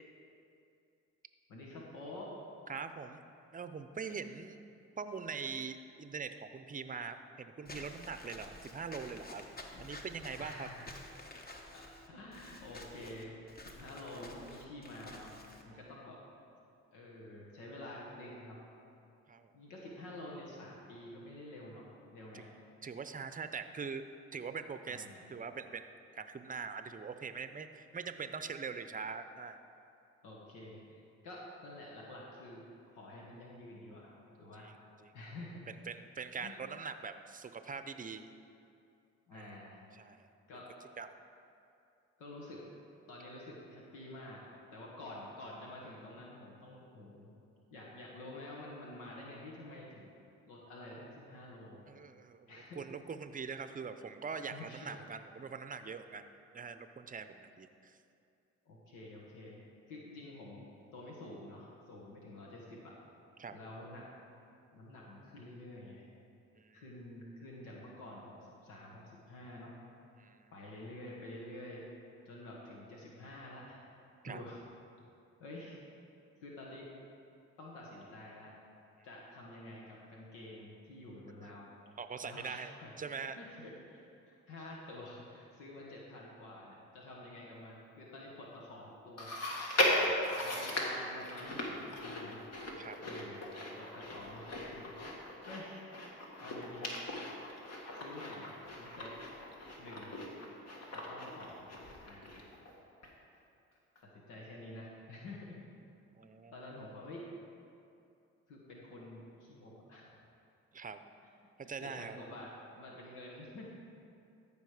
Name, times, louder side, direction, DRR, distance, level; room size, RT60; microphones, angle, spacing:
voice 1, 1.5-2.3 10.4-10.9 11.7-11.8 12.1-15.4 15.6-16.2 16.9-18.6 19.5-22.5 24.9-25.3 30.2-32.6 32.9-34.7 35.1-35.7 36.4-36.6 39.3-39.8 40.4-40.7 42.2-42.6 43.1-44.4 44.7-47.3 47.7-50.1 50.5-51.9 52.5-52.8 54.5-54.9 58.6-59.6 59.9-62.9 63.5-64.0 64.7-66.0 66.7-69.7 70.5-71.8 72.2-73.8 74.2-74.6 75.4-75.8 76.4-76.9 77.6-78.5 79.0-81.7 82.2-89.4 89.9-92.5 93.0-93.5 93.8-95.2 95.5-96.1 96.4-96.9 97.9-99.1 99.8-100.2 100.9-101.7 102.0-102.3 104.0-105.6 106.2-107.3 108.5-110.2 111.6-113.8, left 1 dB, 90° left, -3 dB, 1.5 m, -49 dB
voice 2, 2.7-3.2 3.5-4.6 5.0-9.4 9.8-10.7 19.3-19.5 22.3-22.5 22.8-24.0 24.3-29.6 34.6-34.7 35.0-35.1 35.9-38.3 39.3-39.6 40.0-40.3 41.0-41.1 51.9-58.0 63.4-63.5 66.6-66.8 70.2-70.5 74.2-74.4 81.4-81.5 82.0-83.4 92.8-93.0 106.2-106.7 110.7-111.0 111.7-112.2, right 5 dB, 25° right, 9 dB, 0.6 m, -43 dB
Walk footsteps / Squeak, 7.7-15.6, left 1 dB, 30° left, 1.2 m, -51 dB
Chewing mastication, 89.2-102.7 103.0-103.1 103.9-104.0, left 1 dB, 55° left, 1.8 m, -38 dB
13.5 x 5.3 x 5.0 m, 2.6 s
supercardioid pair, 70°, 31 cm